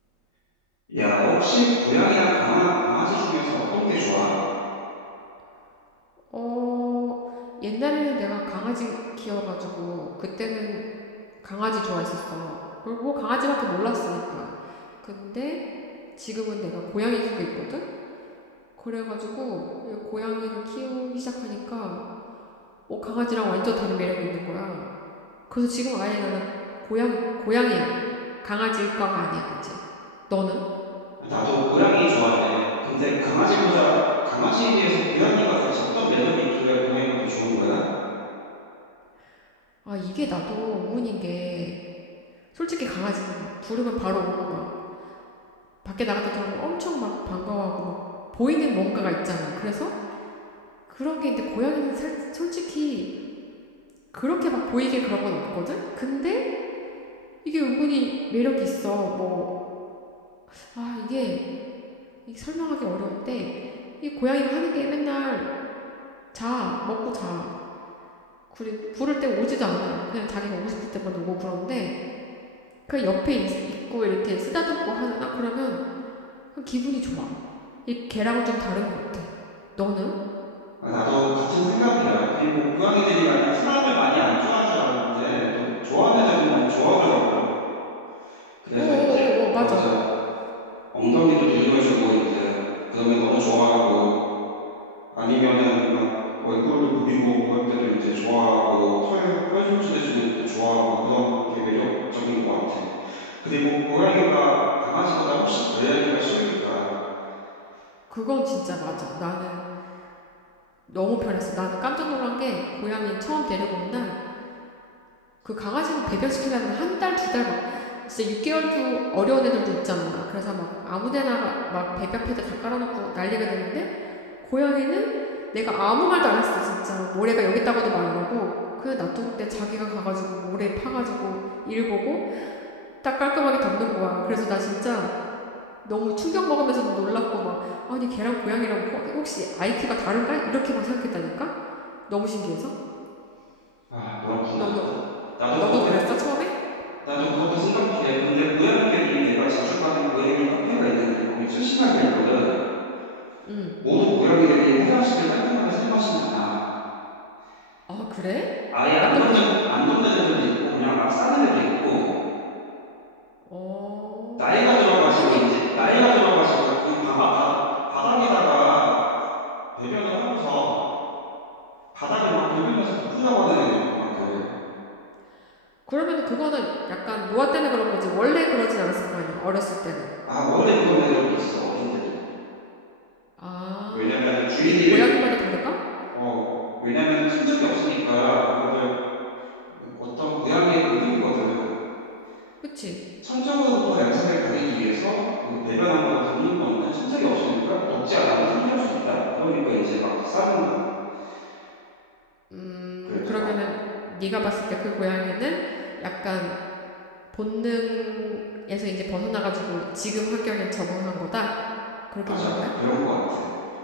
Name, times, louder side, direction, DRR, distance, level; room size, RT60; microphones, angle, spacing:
voice 1, 0.9-4.3 31.2-34.0 34.2-37.8 80.8-87.6 88.3-88.4 88.6-89.3 89.6-90.0 90.9-92.6 92.9-94.2 95.1-96.0 96.4-101.8 102.1-104.6 104.8-106.9 143.9-144.7 145.4-145.9 147.0-152.5 153.8-156.6 158.7-162.1 164.4-167.6 167.9-168.9 169.8-170.8 171.9-174.5 180.3-182.1 183.9-185.0 186.1-186.5 186.8-188.9 189.8-191.7 193.2-200.8 201.2-201.5 203.0-203.5 212.2-213.5, equal, 90° left, -11 dB, 0.8 m, -21 dB
voice 2, 6.3-7.2 7.6-10.8 11.4-12.6 12.8-15.6 16.2-17.8 18.8-22.0 22.9-25.0 25.5-26.5 26.9-27.9 28.4-29.8 30.3-30.6 39.2-39.3 39.9-41.8 42.5-44.7 45.8-47.9 48.3-49.9 50.9-53.1 54.1-56.4 57.5-59.5 60.5-61.4 62.3-63.7 64.0-65.5 66.3-67.5 68.5-71.9 72.9-75.8 76.6-77.4 77.9-79.3 79.8-80.1 88.8-89.9 108.1-109.6 110.9-114.1 115.4-125.1 125.5-131.4 131.7-132.7 133.0-135.1 135.8-141.5 142.1-142.7 144.6-144.9 145.6-146.6 147.9-148.0 153.5-153.8 157.9-158.5 159.0-159.4 163.5-164.6 165.1-165.4 165.8-166.0 172.2-172.4 175.9-180.1 183.4-185.8 192.6-193.0 202.5-203.7 204.1-206.5 207.3-208.4 208.7-211.5 212.1-212.7, left 1 dB, 15° left, -3 dB, 0.4 m, -26 dB
4.1 x 2.9 x 3.2 m, 2.8 s
hypercardioid pair, 105°, 0 cm